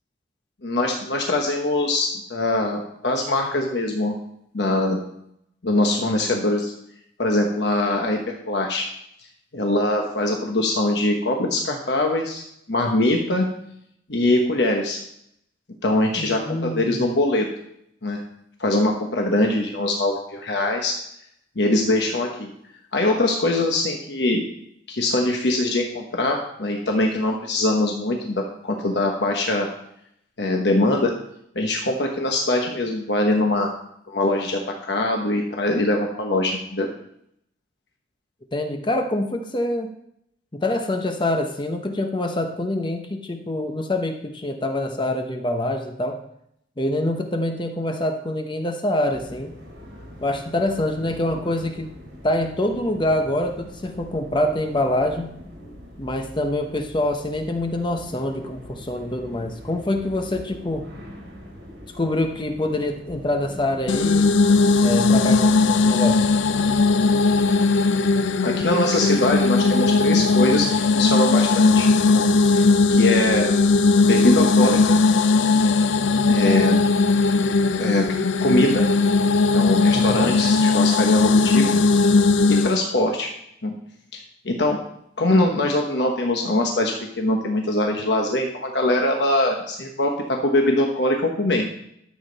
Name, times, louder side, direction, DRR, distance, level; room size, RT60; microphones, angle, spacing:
voice 1, 0.6-4.1 4.5-5.0 5.6-6.7 7.2-8.2 8.5-8.9 9.5-13.5 14.1-15.0 15.8-17.5 18.0-18.2 18.6-20.9 21.6-22.5 22.9-24.4 24.9-29.7 30.4-31.1 31.5-33.7 34.1-34.6 34.9-36.9 67.4-67.7 68.4-70.7 70.9-72.3 72.5-72.6 72.9-73.6 74.1-75.0 76.3-76.8 77.7-78.1 78.4-78.9 79.5-82.0 82.5-83.3 83.6-83.8 84.1-84.8 85.2-90.1 90.4-91.6, left 1 dB, 65° left, 1 dB, 1.1 m, -22 dB
voice 2, 16.2-17.1 38.5-39.9 40.5-46.2 46.8-49.5 50.2-51.9 52.2-55.3 56.0-60.9 61.9-64.3 64.8-66.3 79.9-80.3, left 1 dB, 25° left, 4 dB, 0.8 m, -25 dB
sound 1, 49.1-67.5, equal, 70° right, 3.9 m, -42 dB
sound 2, 63.9-82.8, left 3 dB, 80° left, 0.5 m, -18 dB
12.5 x 7.4 x 4.0 m, 0.74 s
head